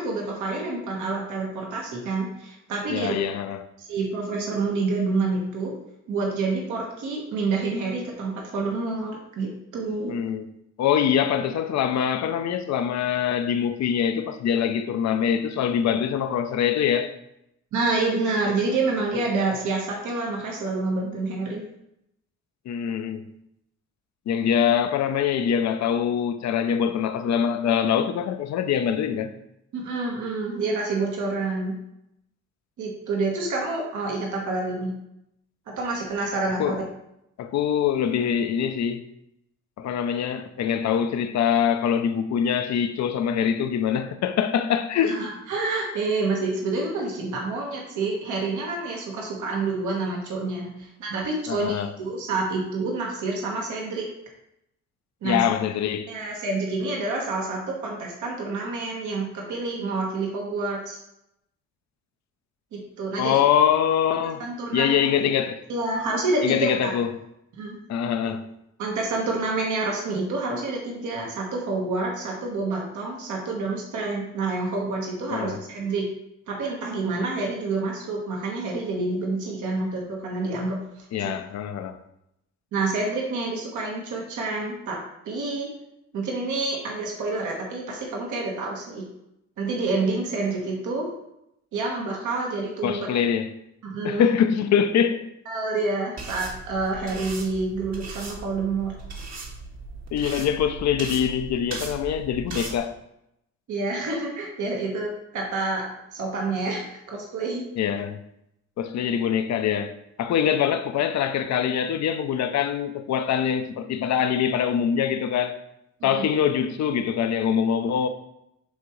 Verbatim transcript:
beberapa kali bukan alat teleportasi kan, tapi Iya dia iya, heeh. si Profesor Moody gadungan itu buat jadi portky mindahin Harry ke tempat Voldemort, gitu. Mmm. Oh iya, pantesan selama apa namanya, selama di movie-nya itu pas dia lagi turnamen itu selalu dibantuin sama Profesornya itu ya? Nah, iya benar. Jadi dia memang dia ada siasatnya lah, makanya selalu ngebantuin Harry. Mhm. Yang dia apa namanya, dia nggak tahu caranya buat bernafas dalam dalam laut itu kan Profesornya dia yang bantuin kan? Mhm mhm, dia kasih bocoran. Itu dia. Terus kamu, eee, ingat apa lagi nih? Atau masih penasaran Aku apa lagi? aku lebih ini sih, apa namanya, pengen tahu cerita kalau di bukunya si Cho sama Harry itu gimana. Eh, masih sebenarnya itu masih cinta monyet sih. Harry-nya kan ya suka-sukaan duluan sama Cho-nya. Nah, tapi Cho-nya Heeh. itu saat itu naksir sama Cedric. Nah, Ya, Mas Cedric. Cedric ya, Cedric ini adalah salah satu kontestan turnamen yang kepilih mewakili Hogwarts. Itu. Nah, jadi Oh, kontestan iya iya, turnamen inget inget. iya, harusnya ada Inget tiga inget kan? aku. Mhm. Heeh heeh. Kontestan turnamen yang resmi itu harusnya ada tiga, satu Hogwarts, satu Beauxbatons, satu Durmstrang. Nah, yang Hogwarts itu harusnya Heeh. Cedric, tapi entah gimana Harry juga masuk, makanya Harry jadi dibenci kan waktu itu karena dianggap Iya, heeh heeh. Nah, Cedric nih yang disukain Cho Chang, tapi mungkin ini agak spoiler ya, tapi pasti kamu kayak udah tahu sih. Nanti di ending Cedric itu yang bakal jadi tumbal Cosplay. mhm. Cosplay. Bakal dia saat, eee, Harry digeruduk sama Voldemort. Iya, dia cosplay jadi ini, jadi apa namanya, jadi boneka. Iya, ya itu kata sopannya ya, cosplay. Iya, cosplay jadi boneka dia. Aku ingat banget pokoknya terakhir kalinya tuh dia menggunakan kekuatan yang seperti pada anime pada umumnya gitu kan. Mhm. Talking no jutsu gitu kan yang ngomong-ngomong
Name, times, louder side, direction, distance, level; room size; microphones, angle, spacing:
voice 1, 0.0-3.1 3.8-5.7 6.1-10.1 17.7-21.6 29.7-31.7 32.8-34.9 35.8-36.8 45.0-54.0 55.2-55.4 56.1-61.0 62.7-63.4 64.4-65.3 65.7-66.9 67.5-67.8 68.2-68.3 68.8-76.1 76.5-81.0 82.7-85.0 85.2-85.7 86.1-89.0 89.6-91.1 91.7-93.1 93.8-94.3 95.5-98.9 103.7-105.8 106.1-107.6 116.0-116.3, right 3 dB, 75° right, 1.4 m, -28 dB
voice 2, 2.9-3.6 10.1-10.5 10.8-17.1 22.7-23.3 24.3-29.3 36.6-36.8 37.4-39.1 39.8-45.3 51.5-51.9 55.2-56.1 63.2-64.4 64.7-65.6 66.4-67.1 67.9-68.5 75.3-75.6 81.1-82.0 92.8-93.5 94.0-95.3 100.1-102.9 107.8-108.2 108.8-115.6 116.0-118.1, left 8 dB, 65° left, 0.6 m, -24 dB
sound 1, 96.2-102.8, right 3 dB, 60° right, 1.6 m, -38 dB
9.3 x 3.6 x 3.2 m
cardioid pair, 90°, 30 cm